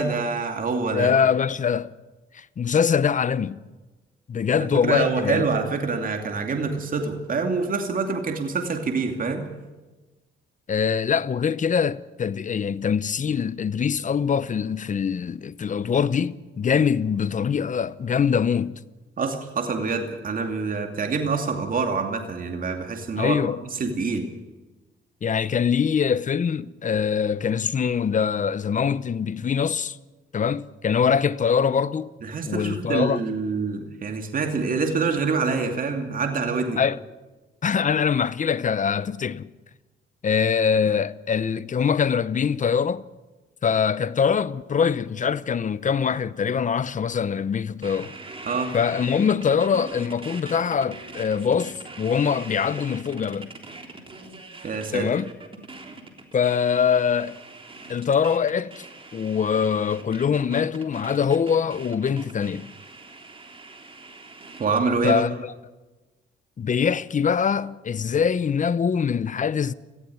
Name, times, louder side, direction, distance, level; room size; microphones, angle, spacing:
voice 1, 0.0-1.1 4.6-9.4 19.2-23.4 23.7-24.3 32.2-36.8 48.5-48.7 54.6-55.1 64.6-65.2, right 4 dB, 45° right, 2.6 m, -26 dB
voice 2, 0.9-1.9 2.3-3.6 4.3-5.5 10.7-18.8 23.2-23.6 25.2-30.0 30.3-32.1 32.5-33.2 36.8-37.0 37.6-39.5 40.2-43.0 43.6-48.1 48.7-53.5 54.9-55.3 56.3-57.4 57.9-58.8 59.1-62.7 65.0-65.5 66.6-69.7, left 7 dB, 40° left, 0.8 m, -23 dB
sound 1, 47.8-64.9, right 3 dB, 25° right, 3.5 m, -42 dB
18.0 x 15.0 x 9.5 m
cardioid pair, 90°, 20 cm